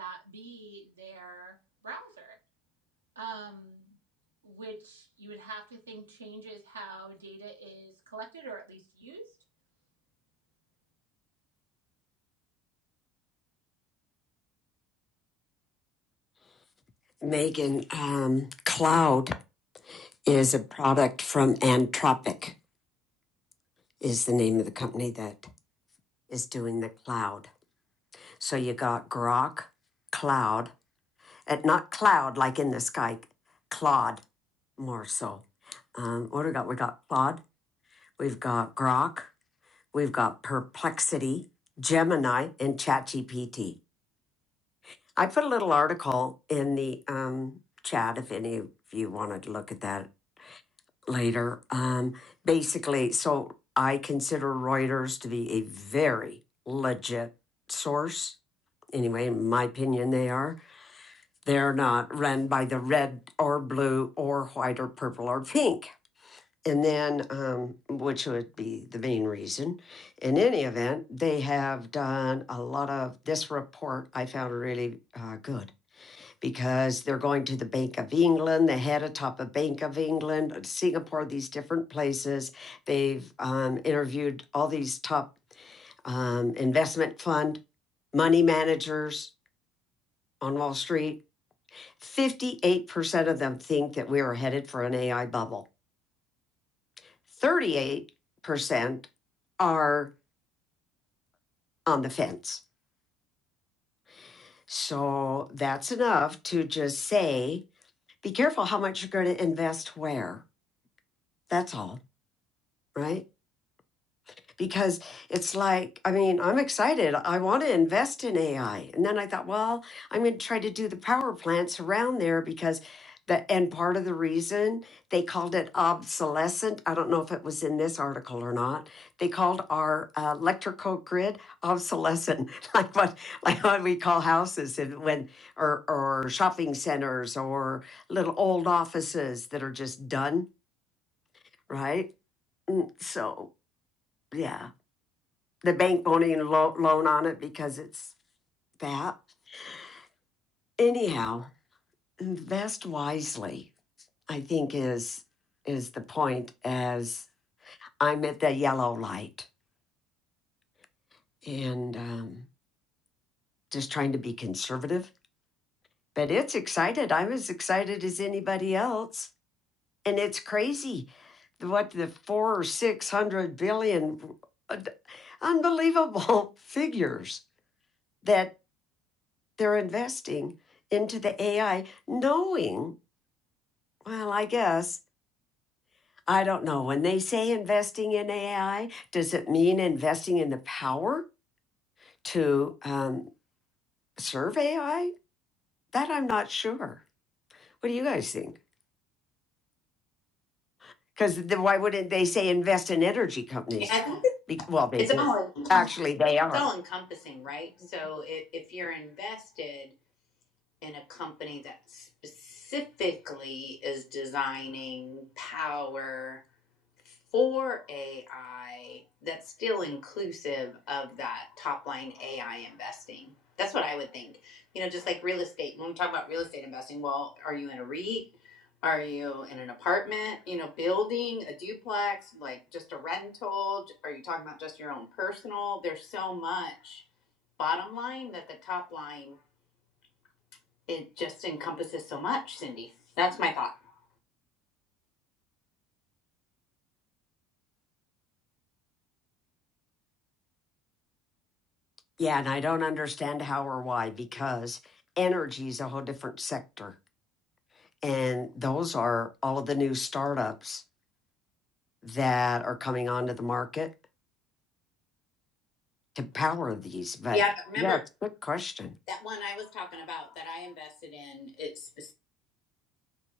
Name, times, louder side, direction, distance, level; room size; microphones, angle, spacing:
voice 1, 0.0-2.4 3.2-4.0 4.4-9.4, right 3 dB, 85° right, 0.5 m, -44 dB
voice 2, 17.2-19.3 19.9-22.5 24.0-25.3 26.3-27.4 28.1-29.7 30.1-30.7 31.2-33.2 33.7-34.2 34.8-35.4 35.7-37.4 38.2-39.3 39.9-41.4 41.8-43.7 44.8-47.6 47.8-50.1 50.4-50.6 51.1-53.5 53.8-56.4 56.7-57.3 57.7-58.3 58.9-61.1 61.5-65.9 66.2-66.4 66.6-75.7 76.0-85.3 85.6-87.6 88.1-89.3 90.4-91.2 91.7-95.6 97.4-98.0 98.4-99.0 99.6-100.1 101.9-102.6 104.1-107.6 108.2-110.4 111.5-112.0 113.0-113.2 114.6-140.5 141.7-142.1 142.7-143.5 144.3-144.7 145.6-147.9 148.8-149.1 149.5-150.1 150.8-151.5 152.2-153.6 154.3-155.2 155.7-157.2 157.7-159.3 161.4-162.5 163.7-165.1 166.2-169.3 170.0-171.3 171.6-174.3 174.7-177.4 178.2-178.5 179.6-180.5 180.9-183.0 184.1-185.0 186.3-191.2 192.2-193.3 194.2-195.1 195.9-197.0 197.8-198.6 200.8-203.9 204.7-205.3 205.7-206.6 252.2-254.8 255.2-256.9 258.0-260.8 262.0-263.9 266.2-267.4 267.8-268.0 268.4-268.9, left 4 dB, 30° left, 0.4 m, -28 dB
voice 3, 203.8-204.3 205.0-205.9 206.5-209.9 210.8-216.4 217.1-223.3 223.6-237.0 237.6-239.4 240.9-242.9 243.2-243.7 267.3-268.0 269.1-272.1, left 4 dB, 60° left, 0.8 m, -33 dB
2.6 x 2.1 x 3.1 m
figure-of-eight pair, 65°, 0 cm